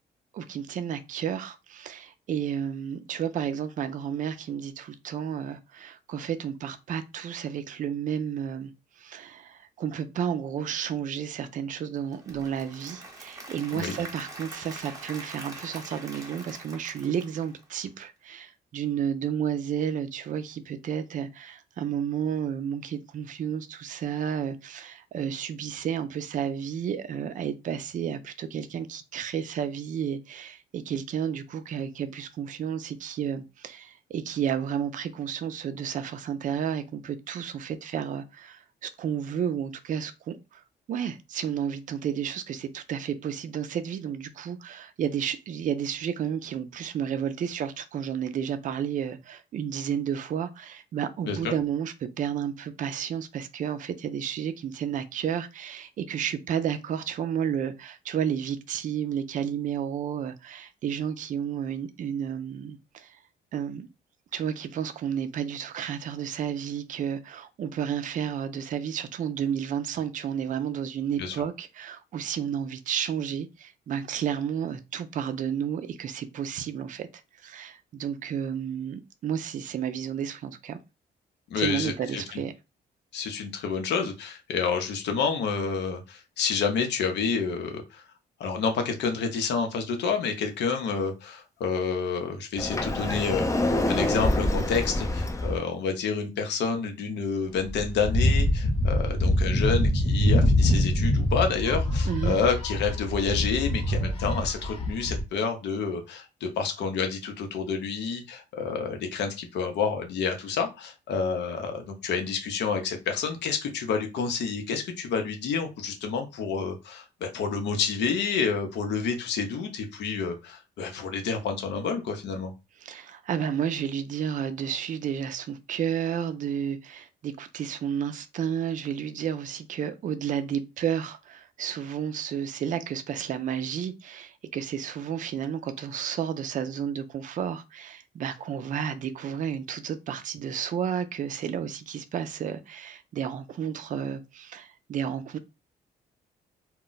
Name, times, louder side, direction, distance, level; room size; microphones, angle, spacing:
voice 1, 0.3-8.7 9.0-63.2 63.5-63.9 64.3-77.1 77.4-80.8 81.5-82.5 102.1-102.4 122.8-145.4, right 8 dB, 50° right, 0.4 m, -32 dB
Applause / Crowd, 12.0-18.0, right 2 dB, 20° right, 0.9 m, -44 dB
voice 2, 81.5-82.4 83.1-88.0 88.4-93.5 93.9-122.5, left 5 dB, 85° left, 0.7 m, -29 dB
Sliding door, 92.6-95.6, left 1 dB, 20° left, 0.5 m, -26 dB
sound 1, 97.6-105.2, left 1 dB, 35° left, 0.9 m, -24 dB
2.2 x 2.1 x 3.8 m
cardioid pair, 100°, 17 cm